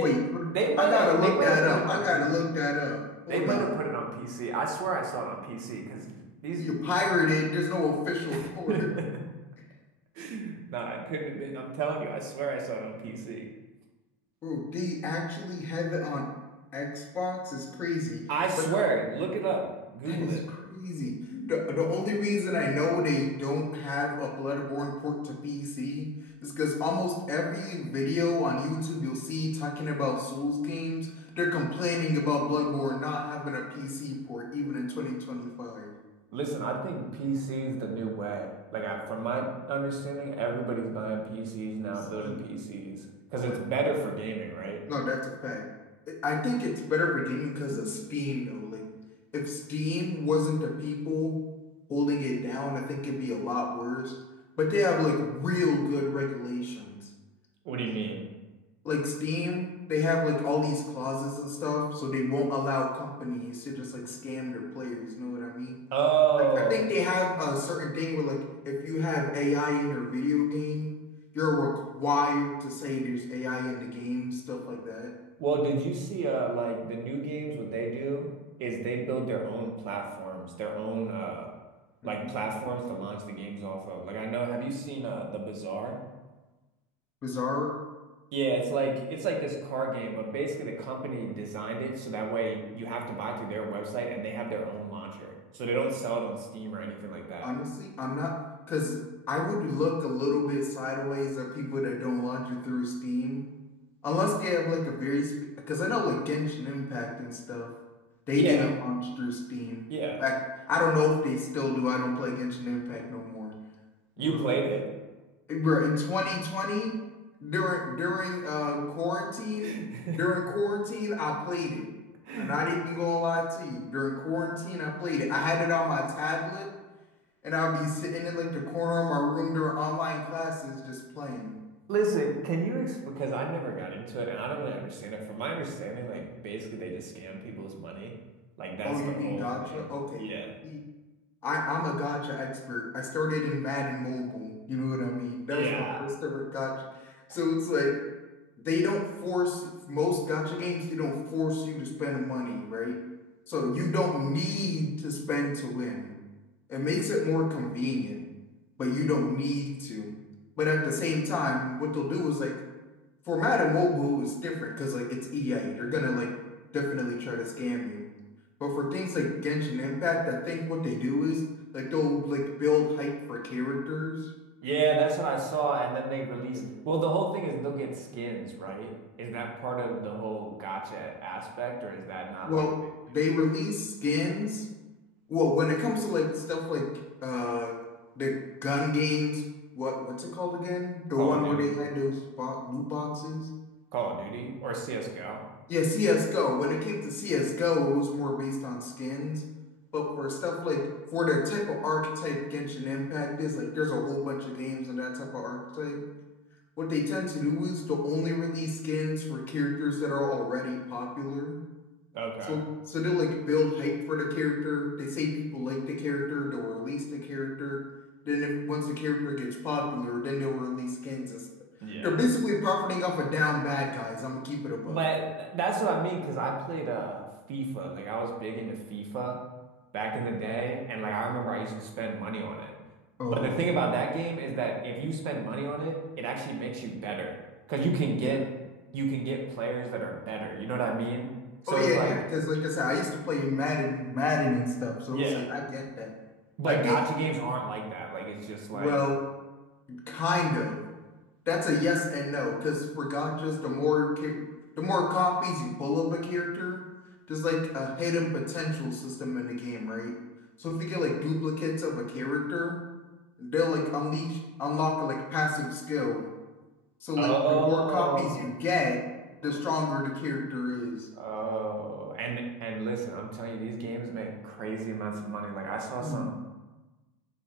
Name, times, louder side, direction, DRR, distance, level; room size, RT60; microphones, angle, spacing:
voice 1, 0.0-0.4 0.8-3.8 6.6-8.9 14.4-16.3 16.7-18.2 18.6-18.8 20.1-26.1 26.4-35.9 42.2-42.4 43.3-43.6 44.9-45.7 46.1-48.9 49.3-51.4 51.9-54.1 54.6-57.1 58.8-65.8 66.6-68.4 68.7-70.9 71.3-75.1 82.0-82.3 87.2-87.7 97.4-98.3 98.7-103.4 104.0-107.7 108.3-109.9 110.2-110.3 110.7-113.5 114.2-114.5 115.5-116.9 117.4-119.7 120.2-121.9 122.4-126.7 127.4-131.6 138.8-140.3 140.6-140.8 141.4-147.9 148.6-153.0 153.5-156.1 156.7-158.2 158.8-160.1 160.6-162.6 163.3-166.3 166.7-168.0 168.6-171.4 171.7-174.3 176.5-176.7 182.4-182.7 183.1-184.7 185.3-186.9 187.2-187.8 188.2-188.4 188.6-189.4 189.7-193.5 195.7-199.4 199.9-200.8 201.1-206.0 206.8-211.6 212.5-212.6 212.9-217.8 218.2-221.5 221.8-225.0 233.2-233.7 238.2-238.4 241.7-246.1 246.7-247.0 248.7-249.2 249.9-250.8 251.5-254.5 254.8-256.8 257.3-260.1 260.6-262.8 263.4-266.3 267.0-269.0 269.4-271.1 276.0-276.3, left 3 dB, 35° left, 1 dB, 0.8 m, -29 dB
voice 2, 0.5-2.5 3.3-7.0 8.3-9.2 10.2-13.4 18.3-20.4 36.3-43.0 43.3-44.8 57.6-58.2 65.9-66.7 75.4-78.3 78.6-81.5 82.0-86.0 88.3-97.5 108.3-108.7 109.9-110.2 114.2-114.9 119.6-120.2 122.2-122.6 131.9-138.1 138.6-139.9 140.2-140.5 145.5-146.0 147.3-147.4 174.6-178.9 179.2-182.6 191.2-191.7 193.9-195.4 212.1-212.6 221.8-222.2 224.9-229.4 229.9-232.7 233.3-237.3 237.7-238.4 238.9-241.3 241.6-242.2 245.1-245.4 246.6-249.0 267.2-268.4 269.4-269.6 271.2-276.3, right 4 dB, 65° right, 2 dB, 0.8 m, -31 dB
5.3 x 3.1 x 2.8 m, 1.1 s
supercardioid pair, 120°, 7 cm